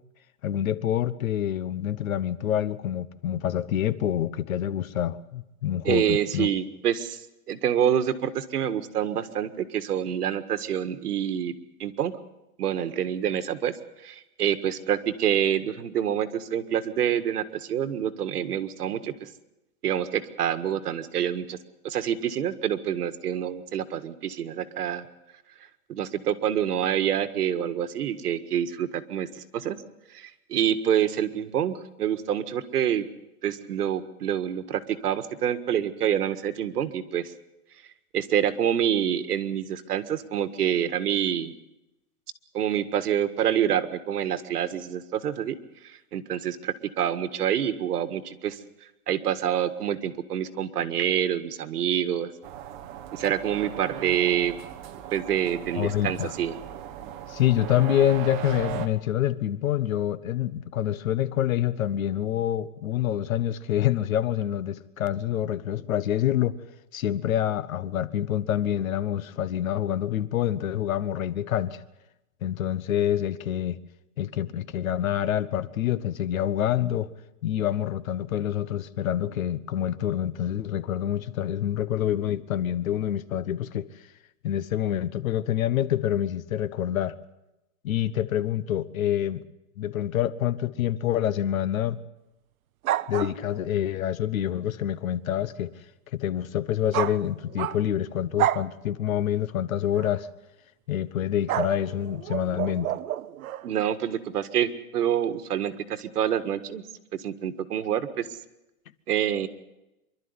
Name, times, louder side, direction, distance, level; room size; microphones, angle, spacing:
voice 1, 0.4-6.5 55.8-56.3 57.3-66.6 66.9-71.8 72.4-73.8 74.2-77.1 77.4-83.9 84.4-87.2 87.8-89.4 89.8-92.0 93.1-95.7 96.1-100.3 100.9-102.9, left 11 dB, 60° left, 1.2 m, -27 dB
voice 2, 5.9-7.2 7.5-11.5 11.8-12.1 12.6-13.7 14.0-19.3 19.8-21.6 21.8-25.1 25.9-29.8 30.1-33.0 33.4-37.3 38.1-41.5 42.5-45.6 45.8-48.6 49.1-52.3 53.1-54.6 55.1-56.5 103.6-106.8 107.2-108.3 109.1-109.5, right 9 dB, 85° right, 1.8 m, -27 dB
sound 1, 52.4-58.9, right 10 dB, 30° right, 1.2 m, -37 dB
sound 2, 92.8-93.8 96.9-98.0 98.4-98.7 100.0-100.2 101.5-103.7, right 12 dB, 70° right, 0.8 m, -29 dB
25.5 x 12.0 x 9.7 m
supercardioid pair, 165°, 45 cm